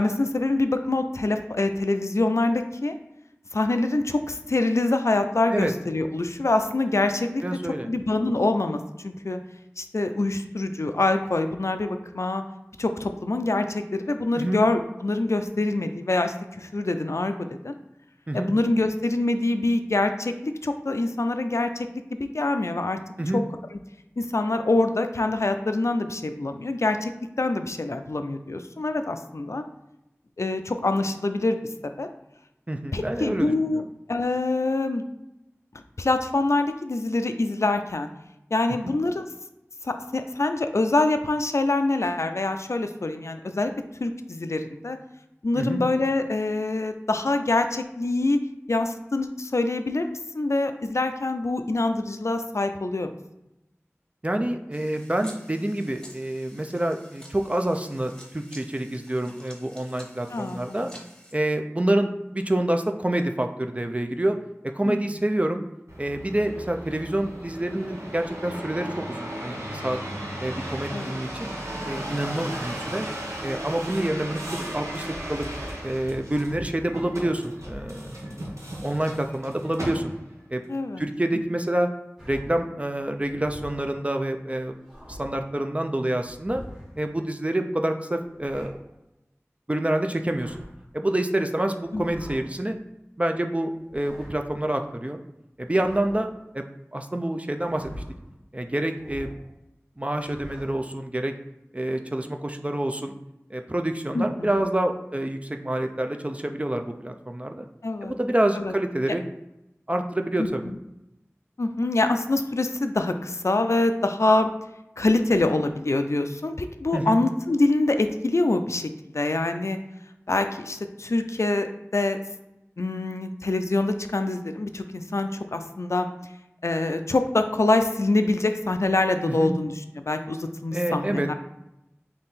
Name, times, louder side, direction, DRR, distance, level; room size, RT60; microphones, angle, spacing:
voice 1, 0.0-2.9 3.5-9.4 9.8-12.4 12.8-17.7 18.3-21.9 22.2-23.0 23.3-23.4 23.7-23.8 24.2-27.1 27.4-29.6 30.4-31.6 32.0-32.1 32.9-33.8 34.1-35.0 36.0-38.1 38.5-39.3 39.8-45.0 45.4-48.4 48.7-53.2 60.3-61.0 64.8-65.0 70.9-71.2 80.7-81.0 91.9-92.4 104.1-104.6 107.8-108.1 108.5-108.7 110.4-110.7 111.6-114.5 115.0-118.9 119.1-119.8 120.3-121.7 121.9-122.2 122.8-126.1 126.6-131.3, left 2 dB, 75° left, 8 dB, 0.4 m, -25 dB
voice 2, 7.4-7.9 14.4-14.6 18.3-18.5 23.2-23.4 32.7-33.8 38.8-38.9 45.6-45.8 54.2-60.9 61.3-64.4 64.7-65.6 66.0-70.0 70.4-71.5 71.8-73.1 73.4-75.5 75.8-78.1 78.8-80.1 80.5-80.6 81.0-81.9 82.2-84.7 85.1-86.6 87.0-88.8 89.7-90.6 90.9-92.8 93.2-95.2 95.6-96.3 96.5-96.6 96.9-98.0 98.5-99.3 100.0-101.3 101.7-103.1 103.5-107.7 108.0-109.2 109.9-110.7 116.9-117.2 129.3-129.6 130.7-131.3, right 1 dB, 25° right, 5 dB, 0.4 m, -27 dB
sound 1, 54.7-61.3, equal, 15° left, 1.0 m, -49 dB
sound 2, 65.9-80.4 81.0-81.5, right 1 dB, 85° right, 0.8 m, -36 dB
sound 3, 82.2-82.7 83.2-84.0 84.6-85.5 86.2-87.1 88.1-88.9 90.1-90.9 91.8-92.5 93.7-94.6 95.6-96.5 97.5-98.4 98.9-99.5 100.0-100.9, equal, 10° right, 1.2 m, -44 dB
3.6 x 2.8 x 4.1 m, 0.90 s
wide cardioid pair, 40°, 5 cm